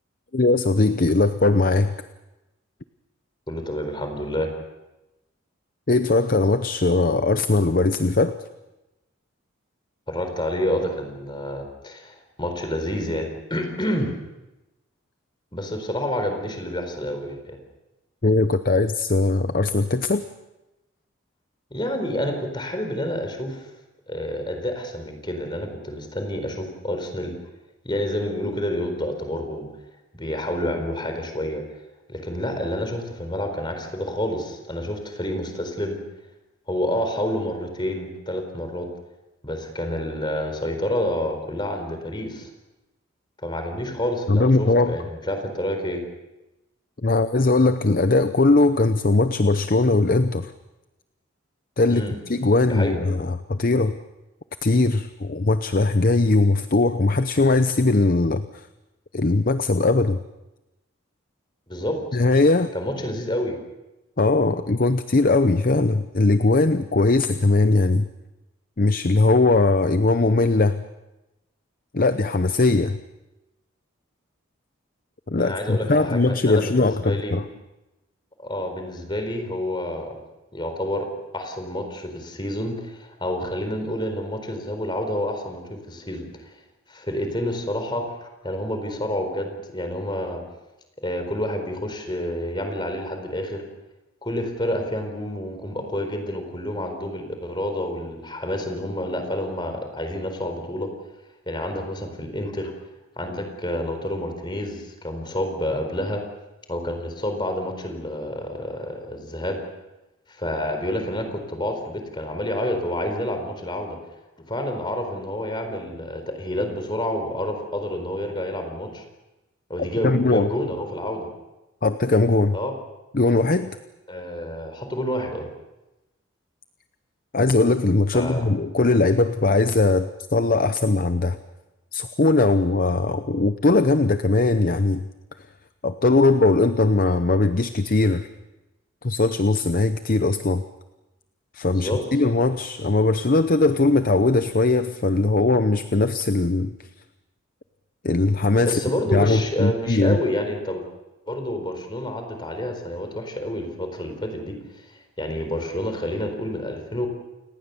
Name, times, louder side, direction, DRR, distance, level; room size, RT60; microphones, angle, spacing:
voice 1, 0.3-1.9 5.9-8.4 18.2-20.3 44.3-45.0 47.0-50.5 51.8-54.0 54.6-58.5 59.1-60.2 62.1-62.7 64.2-68.1 68.8-70.8 71.9-73.0 75.3-77.4 120.0-120.5 121.8-122.6 123.1-123.8 127.3-131.4 131.9-135.0 135.8-138.3 139.0-140.6 141.5-146.7 148.0-148.8 149.1-150.2, left 3 dB, 40° left, 11 dB, 0.7 m, -20 dB
voice 2, 3.5-4.5 10.1-14.2 15.5-17.6 21.7-23.7 24.1-27.3 27.8-29.7 30.1-31.6 32.1-36.0 36.7-38.9 39.4-42.5 43.4-46.0 51.9-52.1 52.7-52.9 61.7-62.2 62.7-63.6 75.4-77.3 78.4-80.2 80.5-81.1 81.3-86.5 86.9-90.4 91.0-93.6 94.2-100.9 101.5-102.7 103.2-106.2 106.7-109.6 110.3-114.0 114.5-119.0 119.7-121.3 122.5-122.7 124.1-125.5 128.1-128.4 128.8-129.0 141.7-142.0 148.6-150.8 151.3-157.1, left 1 dB, 20° left, 6 dB, 4.1 m, -28 dB
29.0 x 19.0 x 7.0 m, 1.0 s
head